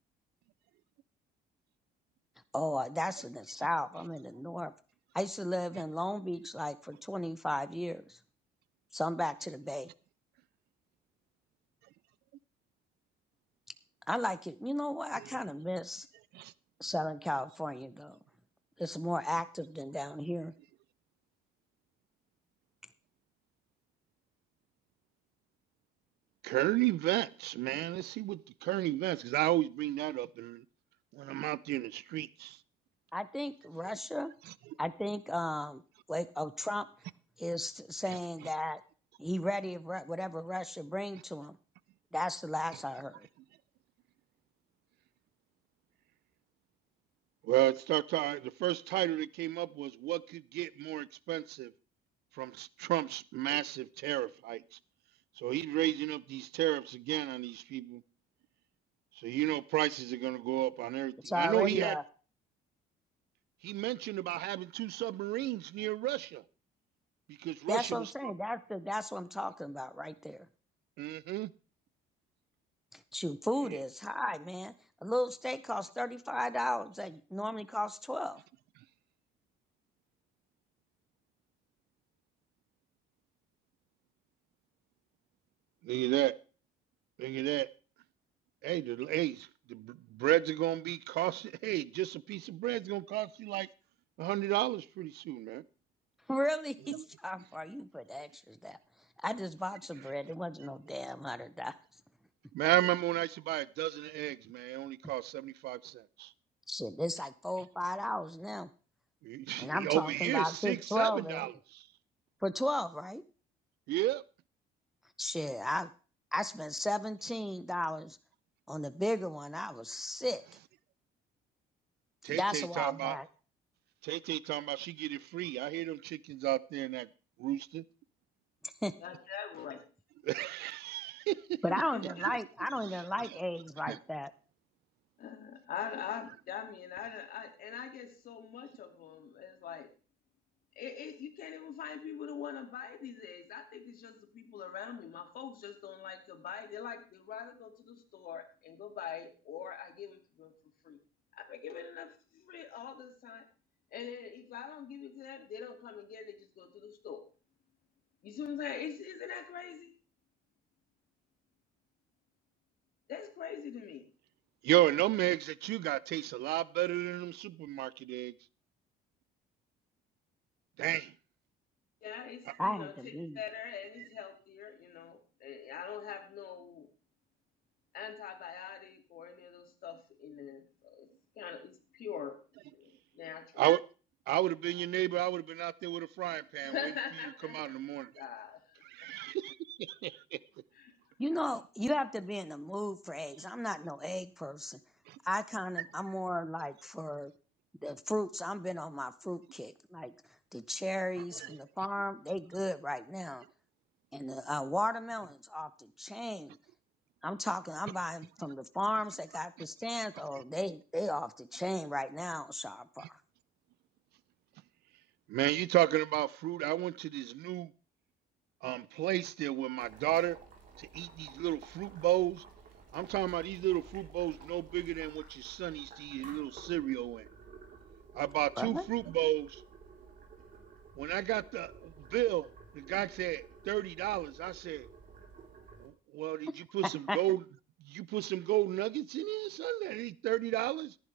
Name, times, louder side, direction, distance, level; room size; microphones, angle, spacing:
voice 1, 2.5-4.7 5.1-8.2 8.9-9.9 14.1-16.1 16.8-18.2 18.8-20.5 33.1-34.3 34.8-35.8 36.1-36.9 37.4-38.8 39.2-41.5 42.1-43.2 61.2-62.0 67.7-70.5 72.9-74.7 75.0-78.4 96.3-96.9 97.2-98.8 99.2-101.7 106.7-108.7 109.6-111.5 112.4-113.2 115.2-115.9 116.3-118.2 118.7-120.4 122.3-123.3 128.8-128.9 131.6-134.3 172.6-173.4 191.2-194.8 195.2-197.3 197.8-200.1 200.5-203.4 204.1-206.6 207.2-213.2 228.6-228.9 237.1-237.2, left 1 dB, ahead, 0.6 m, -35 dB
voice 2, 26.4-30.6 31.1-32.6 47.4-51.7 52.3-54.8 55.4-58.0 59.2-62.0 63.6-66.4 67.4-68.1 71.0-71.5 73.7-73.8 85.8-86.3 87.2-87.7 88.6-93.7 94.2-95.6 96.9-97.0 102.5-106.3 109.2-111.9 113.9-114.2 122.2-123.2 124.0-127.1 127.4-127.8 130.2-131.6 132.2-132.4 132.8-133.0 133.9-134.0 164.6-168.3 170.8-171.1 172.5-172.6 183.6-183.8 184.3-186.9 187.5-188.1 188.8-190.4 195.1-195.2 201.4-201.5 213.0-213.1 215.3-217.7 218.6-220.4 220.8-222.4 222.9-227.3 228.1-229.6 231.0-232.5 232.7-234.9 235.8-237.4 237.8-240.9, right 16 dB, 75° right, 0.5 m, -33 dB
voice 3, 129.0-129.8 131.7-132.2 135.2-139.9 140.8-150.5 150.8-151.0 151.3-153.5 153.9-157.2 158.2-159.9 163.1-164.1 172.0-176.9 177.9-181.1 181.4-182.4 182.7-183.6 186.6-189.1 190.7-191.0, left 8 dB, 60° left, 2.4 m, -44 dB
Boiling, 219.8-235.9, right 5 dB, 50° right, 3.8 m, -54 dB
14.5 x 10.5 x 3.3 m
cardioid pair, 110°, 17 cm